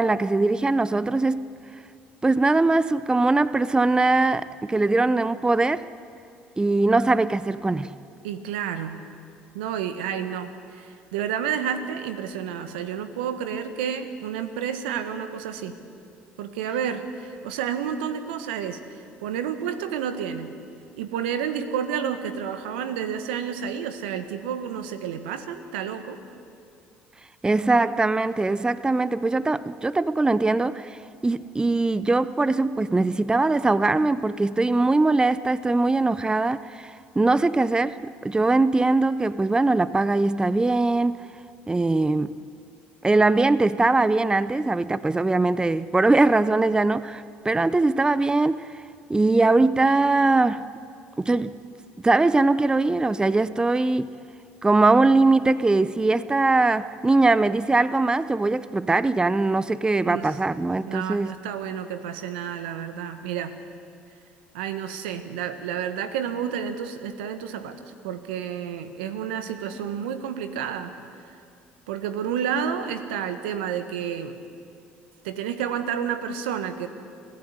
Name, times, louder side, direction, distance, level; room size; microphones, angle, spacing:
voice 1, 0.0-1.5 2.2-5.9 6.6-8.0 27.4-38.0 38.2-41.2 41.7-42.3 43.0-48.8 49.1-50.7 51.2-51.6 52.0-54.1 54.6-61.3, right 3 dB, 15° right, 0.6 m, -21 dB
voice 2, 8.2-9.1 9.5-15.8 16.4-20.6 21.0-26.2 60.1-60.3 60.6-63.6 64.5-70.9 71.3-71.4 71.9-74.4 75.2-76.9, right 8 dB, 80° right, 1.4 m, -30 dB
26.0 x 15.5 x 8.2 m
hypercardioid pair, 65°, 5 cm